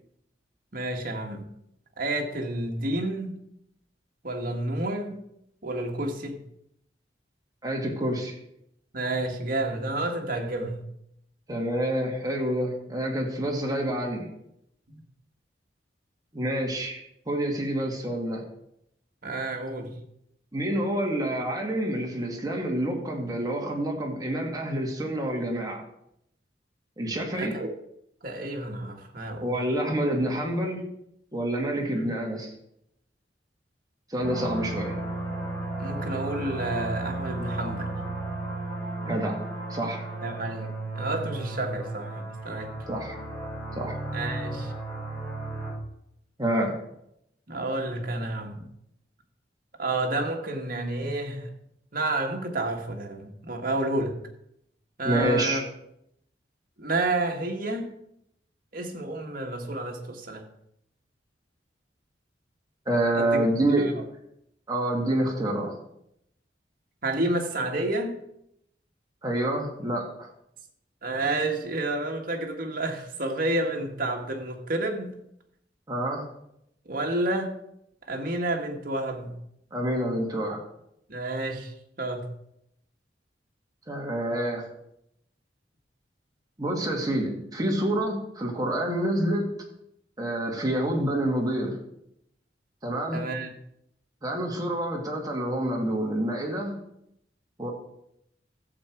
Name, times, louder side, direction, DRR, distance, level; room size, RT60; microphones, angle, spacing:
voice 1, 0.7-1.4 2.0-3.4 4.2-5.2 5.6-6.4 8.9-10.8 14.9-15.0 19.2-19.9 27.4-27.7 28.2-29.6 31.7-32.1 35.8-37.9 40.2-42.7 44.1-44.7 47.5-48.7 49.8-51.5 51.9-54.1 55.0-55.6 56.8-57.9 58.7-60.4 63.1-63.4 63.8-63.9 67.0-68.1 71.0-75.1 76.9-77.5 78.1-79.3 81.1-82.3 93.1-93.5, right 2 dB, 55° right, 2 dB, 1.8 m, -30 dB
voice 2, 7.6-8.4 11.5-14.3 16.3-17.0 17.3-18.4 20.5-25.8 27.0-27.6 29.4-30.8 31.3-32.5 34.1-35.0 39.0-39.4 39.7-40.0 42.9-43.2 43.7-44.0 46.4-46.7 55.0-55.6 62.9-63.9 64.7-65.8 69.2-70.3 75.9-76.2 79.7-80.6 83.9-84.6 86.6-89.5 90.2-91.8 92.8-93.2 94.2-96.8 97.6-97.7, right 1 dB, 20° right, 0 dB, 2.3 m, -27 dB
sound 1, 34.2-45.7, right 2 dB, 15° left, 5.6 m, -34 dB
13.5 x 8.0 x 4.7 m, 0.78 s
head